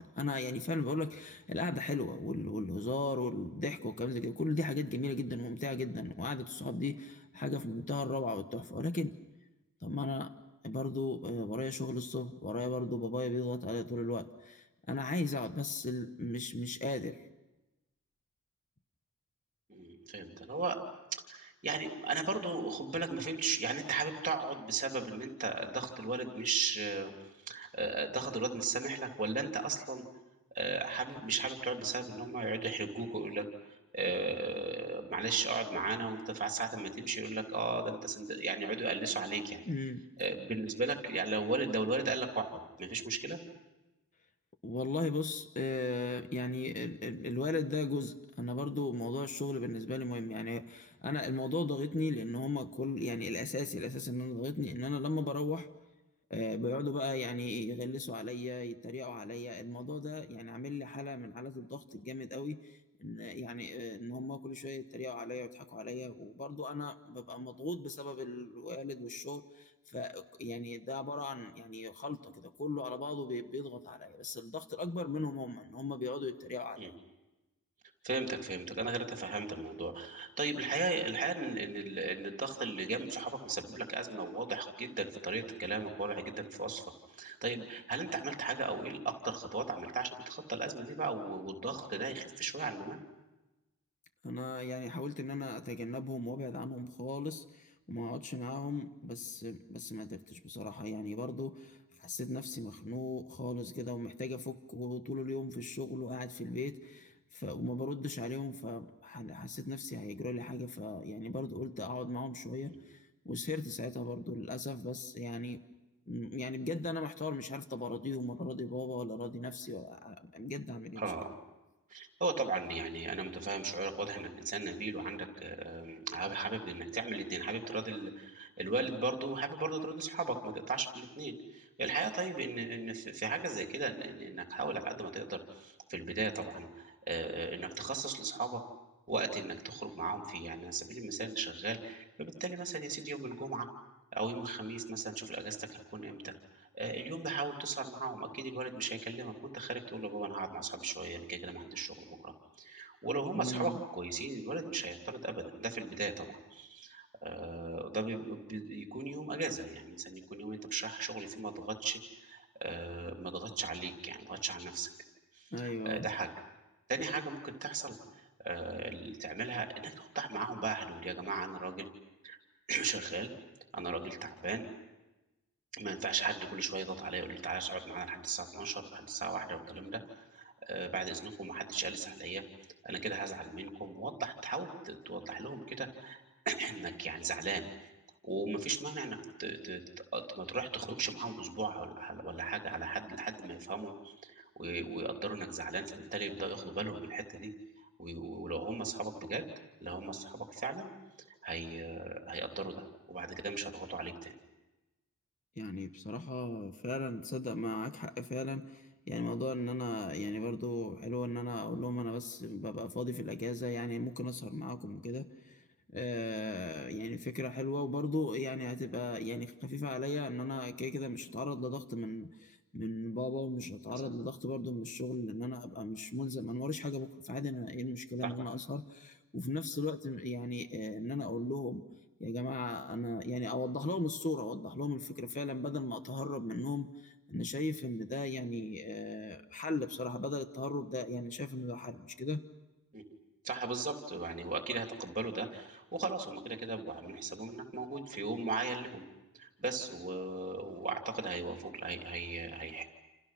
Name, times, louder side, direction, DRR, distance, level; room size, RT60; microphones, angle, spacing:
voice 1, 0.0-9.2 9.8-10.3 10.6-17.2 39.7-40.0 44.6-55.7 56.3-62.6 63.0-76.8 94.2-112.7 113.2-115.6 116.1-121.0 153.3-153.8 165.5-166.1 205.6-215.6 215.9-231.8 232.2-242.4, left 2 dB, 35° left, 8 dB, 1.2 m, -37 dB
voice 2, 19.7-20.8 21.3-27.1 27.5-30.1 30.5-39.7 40.2-43.4 76.8-76.9 78.0-86.8 87.1-93.0 112.6-112.8 121.0-121.4 121.9-138.6 139.1-143.7 144.1-164.9 165.3-166.3 166.9-171.9 172.2-172.4 172.7-173.3 173.7-174.7 175.7-182.4 182.8-187.7 188.2-189.8 190.1-197.5 197.8-199.5 199.8-200.9 201.4-204.4 223.9-224.1 228.2-228.3 242.9-243.0 243.4-249.1 249.4-252.8, right 3 dB, 35° right, 3 dB, 3.2 m, -37 dB
28.5 x 28.5 x 6.0 m, 1.0 s
head